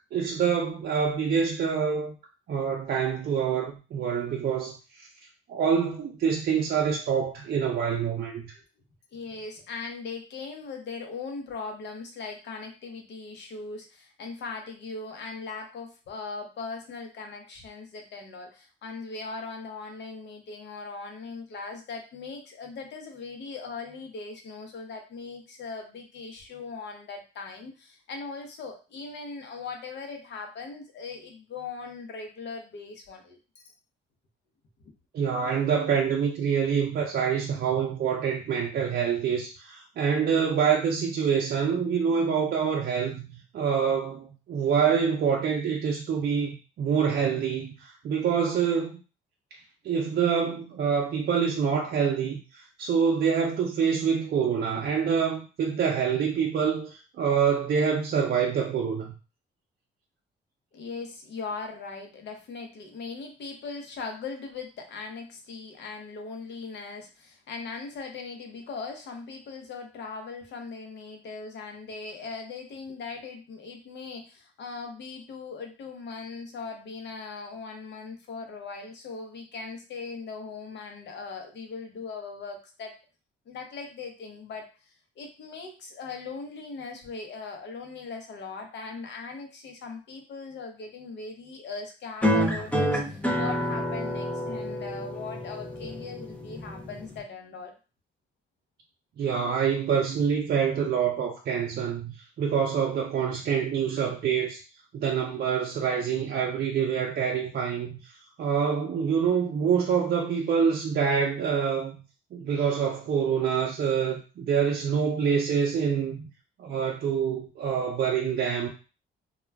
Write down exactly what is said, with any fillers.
It's the uh, biggest uh, uh, time to our world because all these things are stopped in a while moment. Yes, and they came with their own problems like connectivity issues and fatigue and lack of uh, personal connections that and all. Once we are on the online meeting or online class, that makes uh, that is very early days, no. So that makes a big issue on that time, and also even whatever it happens, eh, it go on regular base only. Yeah, and the pandemic really emphasized how important mental health is. And uh, by the situation, we know about our health, uh, why important it is to be more healthy. Because uh, if the uh, people is not healthy, so they have to face with corona. And uh, with the healthy people, uh, they have survived the corona. Yes, you are right. Definitely. Many people struggled with anxiety and loneliness and uncertainty because some people so travel from their natives and they uh, they think that it it may uh, be two uh, two months or been a one month for a while, so we can stay in the home and uh, we will do our works. That that like they think, but it makes uh, loneliness way uh, loneliness a lot and anxiety. Some people are getting very uh, scared about this, what happened next and uh, what our career will be happens that and all. Yeah, I personally felt a lot of tension because of the constant news updates. The numbers rising every day were terrifying. Uh, you know, most of the people's died uh, because of coronas. Uh, there is no places in uh, to uh, burying them.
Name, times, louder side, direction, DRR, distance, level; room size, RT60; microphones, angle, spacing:
voice 1, 0.1-2.1 2.5-5.1 5.5-8.5 35.1-43.2 43.5-48.9 49.5-49.6 49.8-59.1 99.2-104.6 104.9-108.0 108.4-112.0 112.3-116.2 116.6-118.7, right 7 dB, 55° right, -1 dB, 0.5 m, -26 dB
voice 2, 9.1-33.6 60.7-82.9 83.5-84.6 85.2-97.7, left 4 dB, 60° left, 3 dB, 0.8 m, -39 dB
sound 1, 92.2-97.2, equal, 5° left, 0.5 m, -28 dB
2.3 x 2.2 x 3.3 m, 0.33 s
cardioid pair, 90°, 20 cm